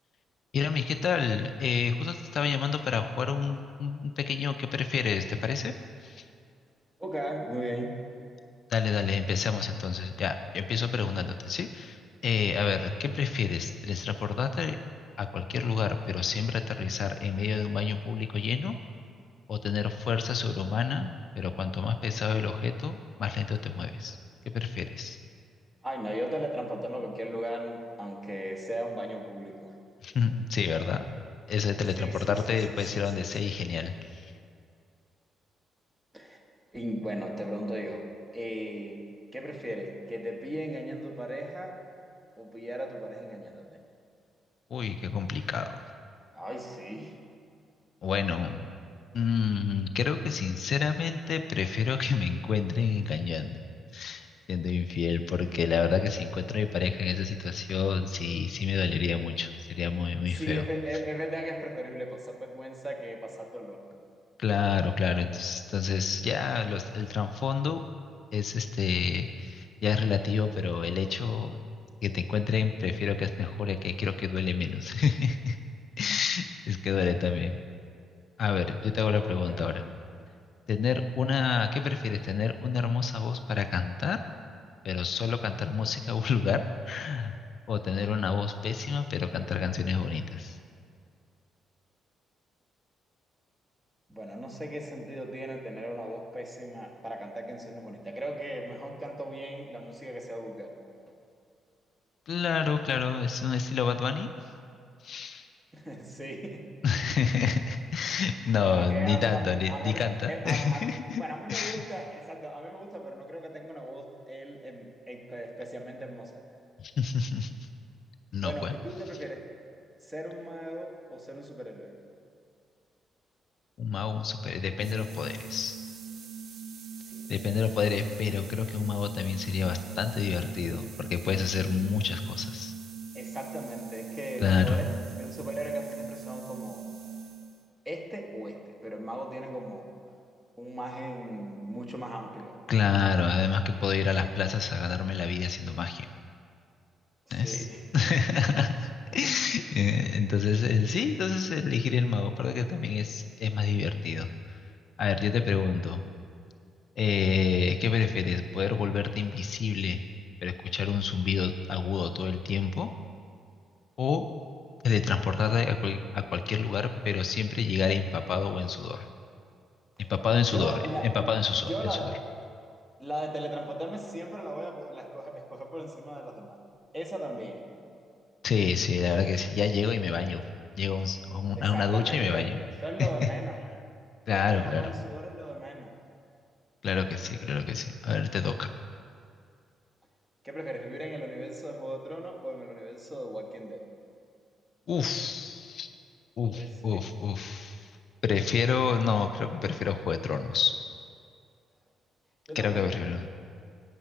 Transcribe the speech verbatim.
Iramis, ¿qué tal? Eh, justo te estaba llamando para jugar un, un pequeño ¿qué prefieres? ¿Te parece? Ok, muy bien. Dale, dale, empecemos entonces. Ya, empiezo preguntándote, ¿sí? Eh, a ver, ¿qué prefieres? ¿Transportarte a cualquier lugar pero siempre aterrizar en medio de un baño público lleno? ¿O tener fuerza sobrehumana, pero cuanto más pesado el objeto, más lento te mueves? ¿Qué prefieres? Ay, no, yo teletransportarme a cualquier lugar, aunque sea un baño público. Sí, ¿verdad? Eso de Sí, sí, sí, teletransportarte sí, puedes ir a sí. donde sea y genial. Y bueno, te pregunto yo, eh, ¿qué prefieres? ¿Que te pille engañando a tu pareja o pillar a tu pareja engañándote? Uy, qué complicado. Ay, sí. Bueno, mm, creo que sinceramente prefiero que me encuentren engañando, siendo infiel, porque la verdad que si encuentro a mi pareja en esa situación, sí, sí me dolería mucho, sería muy, muy Sí, feo. es, ver- es- es verdad que es preferible pasar vergüenza que pasar dolor. Claro, claro, entonces, entonces ya los- el trasfondo es este, ya es relativo, pero el hecho que te encuentren, prefiero que es mejor, ya que creo que duele menos. Es que duele también. A ver, yo te hago la pregunta ahora. Ok. Tener una, ¿qué prefieres? ¿Tener una hermosa voz para cantar, pero solo cantar música vulgar? ¿O tener una voz pésima, pero cantar canciones bonitas? Bueno, no sé qué sentido tiene tener una voz pésima para cantar canciones bonitas. Creo que mejor canto bien la música que sea vulgar. Claro, claro, es un estilo Bad Bunny. Sí. No, Aunque, ni aunque tanto, ni, ni aunque canta. eh, a- a- bueno, a mí me gusta, exacto, a mí me gusta, pero no creo que tenga una voz él em, em, especialmente hermosa. No, Bueno, pues. ¿y tú qué prefieres? ¿Ser un mago o ser un superhéroe? Un mago, un super, depende de los poderes. Sí, Depende de los exacto. poderes, pero creo que un mago también sería bastante divertido, porque puedes hacer muchas cosas. Exactamente, es que los Claro. poderes de un superhéroe casi siempre son como este o este, pero el mago tiene como un margen mucho más amplio. Claro, además que puedo ir a las plazas a ganarme la vida haciendo magia. ¿Ves? Sí. Eh, Entonces, eh, sí, entonces elegiré el mago, porque también es, es más divertido. A ver, yo te pregunto, eh, ¿qué prefieres? ¿Poder volverte invisible, pero escuchar un zumbido agudo todo el tiempo? ¿O teletransportarte a, cual- a cualquier lugar, pero siempre llegar empapado o en sudor? Empapado en sudor, Yo empapado en, la, su- yo en sudor. la, la de teletransportarme siempre la voy a po- la escoger, escoger por encima de las demás. Esa también. Sí, sí, la verdad que sí. Ya llego y me baño. Llego a, un- a un- a una ducha y me baño. Exactamente. Eso es lo de menos. Estar Claro, empapado claro. en sudor es lo de menos. Claro que sí, claro que sí. A ver, te toca. ¿Qué prefieres, vivir en el universo de Juego de Tronos o en el universo de Walking Dead? Uf, uf, Uy, uf, sí. uf. Prefiero, no, creo que prefiero Juego de Tronos. Yo Creo que también. prefiero.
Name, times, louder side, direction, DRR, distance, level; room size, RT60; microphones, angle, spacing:
voice 1, 0.5-5.7 6.0-6.2 8.7-14.8 15.2-18.8 19.5-24.2 24.5-25.2 30.0-31.0 31.5-34.3 44.7-45.7 48.0-48.7 49.1-53.6 53.9-60.6 64.4-67.8 68.3-71.6 72.0-75.6 76.0-77.6 78.4-79.8 80.7-84.2 84.8-87.3 87.7-90.6 102.3-104.3 105.0-105.5 106.8-111.2 111.5-111.8 116.8-117.5 118.3-118.7 123.8-125.8 127.3-132.7 134.4-134.8 142.7-146.1 147.3-147.7 147.9-154.6 155.0-156.0 157.0-160.0 160.4-162.9 164.0-164.3 164.8-169.1 170.1-172.1 178.4-180.4 180.8-182.6 183.0-183.3 184.3-184.9 186.8-188.7 194.9-195.9 196.4-197.9 198.2-200.7 202.6-203.3, left 6 dB, 60° left, 8 dB, 0.4 m, -28 dB
voice 2, 7.0-7.9 25.8-29.7 31.9-33.6 36.1-36.4 36.7-38.0 38.3-39.0 39.3-41.7 42.4-43.8 46.3-47.2 60.3-63.8 79.1-79.7 94.1-100.7 105.7-106.6 108.8-116.3 118.4-119.4 120.0-121.9 127.0-127.8 133.1-136.8 137.8-139.8 140.6-142.6 147.3-147.8 149.2-149.4 170.0-170.1 170.4-171.1 171.6-172.1 173.0-176.6 176.9-177.6 181.6-183.6 184.3-185.9 190.4-193.8 196.4-197.1 202.5-202.9, right 1 dB, 15° right, 2 dB, 1.4 m, -37 dB
sound 1, 124.8-137.7, right 6 dB, 65° right, 0.6 m, -42 dB
10.0 x 8.8 x 4.8 m, 2.4 s
cardioid pair, 90°, 0 cm